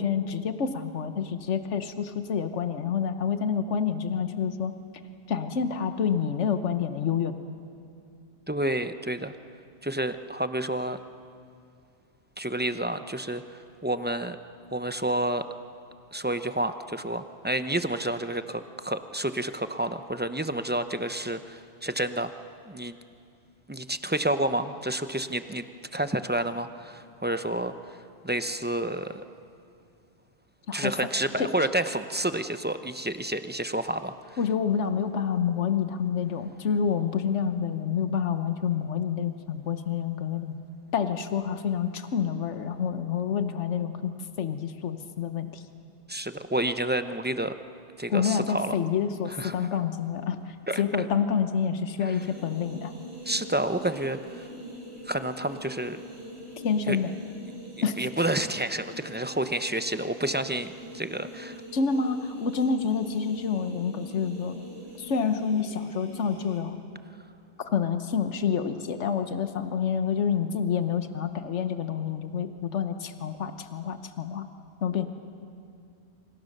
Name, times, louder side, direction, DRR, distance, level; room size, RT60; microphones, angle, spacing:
voice 1, 0.0-4.7 5.3-7.3 30.7-30.9 31.4-31.5 34.4-40.6 40.9-44.1 44.4-45.6 48.1-52.9 56.6-57.1 57.8-58.1 61.7-64.6 64.9-66.8 67.7-74.5 74.8-75.1, left 7 dB, 80° left, 9 dB, 1.4 m, -28 dB
voice 2, 8.5-9.3 9.8-11.0 12.4-14.4 14.7-15.4 16.1-22.3 22.7-23.0 23.7-25.7 25.9-28.0 28.2-29.2 30.7-34.4 46.1-47.5 48.0-48.7 49.4-49.5 50.7-50.8 52.0-52.1 53.3-54.5 55.1-56.0 56.9-57.0 58.0-61.6, right 1 dB, 10° right, 10 dB, 0.6 m, -29 dB
sound 1, 52.1-66.6, equal, 60° right, 5.8 m, -43 dB
27.5 x 25.5 x 6.7 m, 2.4 s
omnidirectional pair, 1.2 m